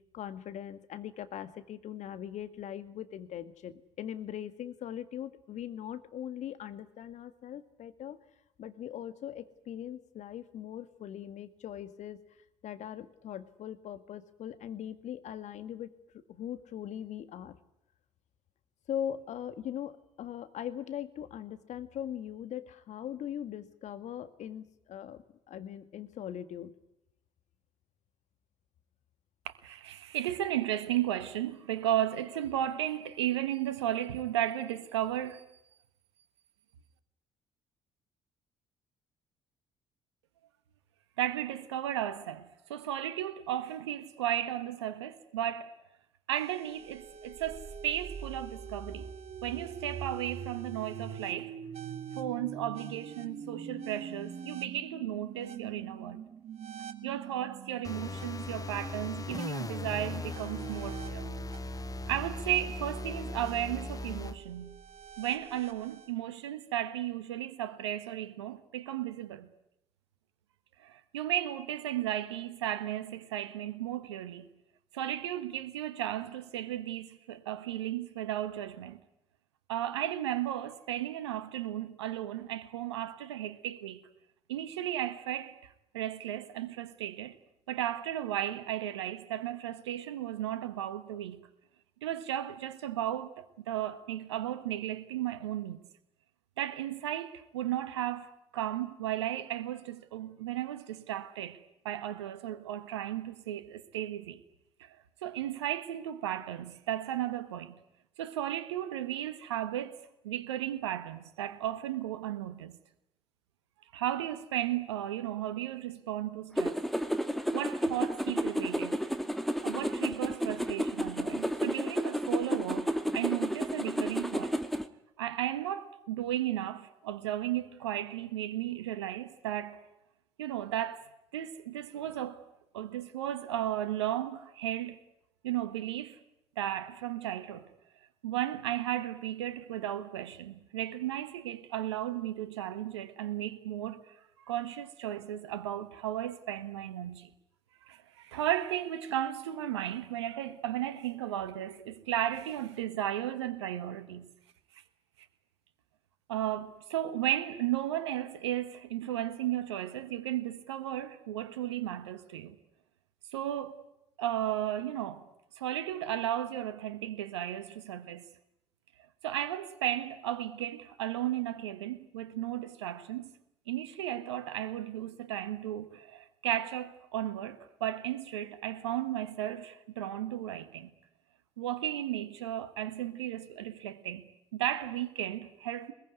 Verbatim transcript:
confidence, and the capacity to navigate life with intention. In embracing solitude, we not only understand ourselves better, but we also experience life more fully, make choices that are thoughtful, purposeful, and deeply aligned with tr- who truly we are. So, uh, you know, uh, I would like to understand from you that how do you discover in, uh, I mean, in solitude? It is an interesting question because it's important even in the solitude that we discover that we discovered ourselves. So solitude often feels quiet on the surface, but underneath it's it's a space full of discovery. When you step away from the noise of life, phones, obligations, social pressures, you begin to notice your inner world. Your thoughts, your emotions, your patterns, even your desires becomes more clear. I would say first thing is awareness of emotion. When alone, emotions that we usually suppress or ignore become visible. You may notice anxiety, sadness, excitement more clearly. Solitude gives you a chance to sit with these f- uh, feelings without judgment. Uh, I remember spending an afternoon alone at home after a hectic week. Initially, I felt restless and frustrated, but after a while, I realized that my frustration was not about the week. It was ju- just about the about neglecting my own needs. That insight would not have come while I, I was just when I was distracted by others or, or trying to say, stay busy. So, insights into patterns, that's another point. So, solitude reveals habits, recurring patterns that often go unnoticed. How do you spend, uh, you know, how do you respond to stress? What thoughts keep repeating? What triggers frustration otherwise? So, during a solo walk, I noticed a recurring thought. I, I am not doing enough. Observing it quietly made me realize that you know that's this this was a uh, this was a long held you know belief that from childhood, one I had repeated without question. Recognizing it allowed me to challenge it and make more conscious choices about how I spend my energy. Third thing which comes to my mind when I, when I think about this is clarity of desires and priorities. Uh, so, when no one else is influencing your choices, you can discover what truly matters to you. So, uh, you know, solitude allows your authentic desires to surface. So, I once spent a weekend alone in a cabin with no distractions. Initially, I thought I would use the time to catch up on work, but instead, I found myself drawn to writing, walking in nature, and simply res- reflecting. That weekend helped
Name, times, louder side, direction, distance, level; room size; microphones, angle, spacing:
voice 1, 0.0-8.2 8.6-12.2 12.6-17.5 18.9-26.7, left 10 dB, 55° left, 1.9 m, -40 dB
voice 2, 29.4-35.4 41.2-45.7 46.3-49.1 49.4-51.6 52.2-56.2 57.0-61.3 62.1-64.8 65.2-69.5 70.8-74.5 74.9-79.0 79.7-84.0 84.5-87.3 87.7-91.4 92.0-95.8 96.6-104.4 104.8-107.7 108.2-110.0 110.2-112.8 113.9-116.8 117.5-119.0 119.6-124.6 125.2-129.8 130.4-131.0 131.3-132.4 132.7-135.0 135.4-136.2 136.6-137.6 138.2-144.1 144.5-147.3 147.9-154.3 156.3-162.6 163.3-163.8 164.2-165.2 165.6-168.2 169.2-173.3 173.7-180.9 181.6-184.3 184.5-185.9, right 12 dB, 85° right, 1.3 m, -34 dB
sound 1, 46.4-66.1, right 7 dB, 50° right, 2.5 m, -44 dB
sound 2, 57.8-64.4, left 3 dB, 25° left, 1.1 m, -39 dB
sound 3, 116.6-124.9, equal, ahead, 2.1 m, -31 dB
22.5 x 21.5 x 9.5 m
hypercardioid pair, 50°, 14 cm